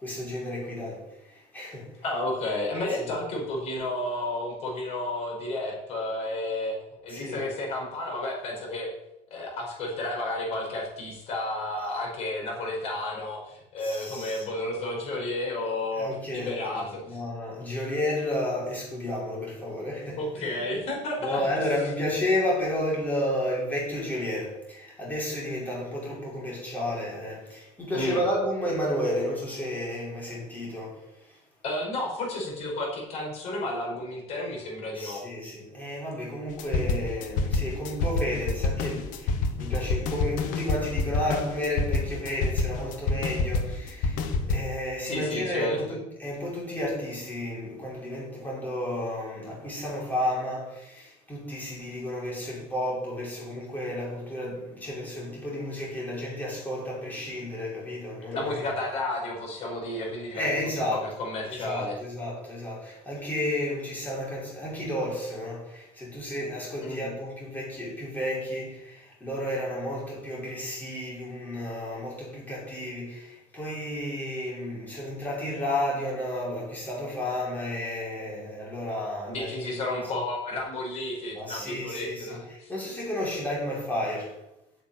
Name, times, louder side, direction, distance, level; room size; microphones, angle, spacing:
voice 1, 0.0-1.9 3.0-3.1 7.1-7.4 13.8-14.4 16.0-20.2 21.2-31.4 35.0-58.5 60.3-61.0 61.5-79.8 81.3-84.4, left 1 dB, 10° left, 5.2 m, -32 dB
voice 2, 2.0-8.9 9.3-17.2 20.2-21.4 27.9-28.2 31.6-35.2 45.0-45.8 58.3-62.0 66.8-67.2 79.3-82.7, left 1 dB, 50° left, 5.2 m, -32 dB
sound 1, 36.5-44.6, left 3 dB, 65° left, 1.6 m, -27 dB
9.4 x 7.3 x 8.8 m
cardioid pair, 165°, 14 cm